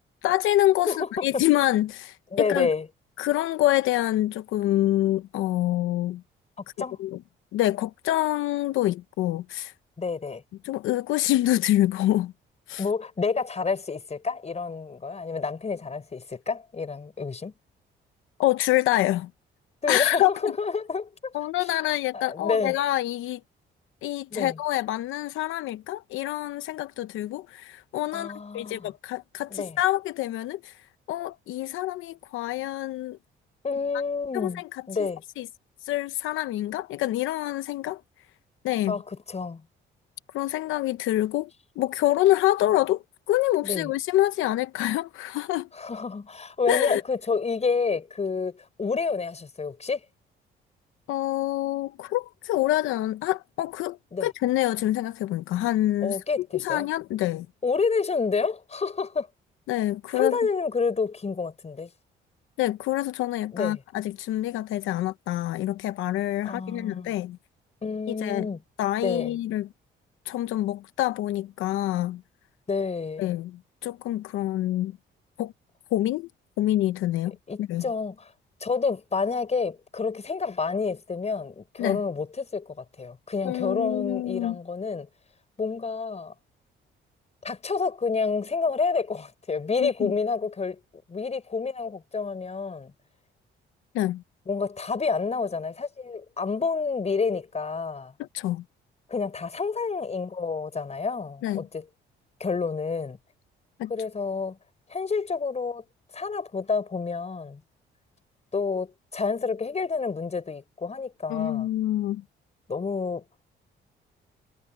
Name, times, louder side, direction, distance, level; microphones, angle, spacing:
voice 1, 0.2-2.7 3.2-6.2 7.0-7.2 7.5-9.7 10.6-12.3 12.7-12.8 18.4-19.3 19.9-20.5 21.3-23.4 24.0-30.7 31.1-33.2 34.3-34.6 35.4-35.5 35.8-38.0 38.6-39.0 40.3-41.5 41.8-45.7 46.7-47.0 51.1-56.2 56.5-57.5 59.7-60.4 62.6-67.4 68.1-68.5 68.8-69.7 70.3-72.2 73.2-74.9 75.4-75.5 75.9-76.3 76.6-77.8 81.8-82.0 83.4-84.5 89.8-90.1 93.9-94.2 98.3-98.6 101.4-101.7 103.8-103.9 111.3-112.2, left 14 dB, 90° left, 0.8 m, -26 dB
voice 2, 0.9-1.4 2.3-2.9 6.6-7.0 10.0-10.4 12.8-17.5 19.8-21.3 22.1-22.8 24.3-24.6 28.1-28.9 29.5-29.8 33.6-35.2 38.9-39.6 43.6-43.9 45.7-50.0 54.1-54.3 56.0-56.9 57.6-59.3 60.1-61.9 63.5-63.8 66.4-67.1 67.8-68.6 69.0-69.4 72.7-73.3 77.5-78.3 78.6-85.1 85.6-86.3 87.4-90.8 91.1-92.9 94.5-98.1 99.1-101.9 102.4-103.2 103.9-104.6 104.9-105.8 106.1-107.6 108.5-111.7 112.7-113.2, left 4 dB, 35° left, 5.9 m, -29 dB
cardioid pair, 90°, 20 cm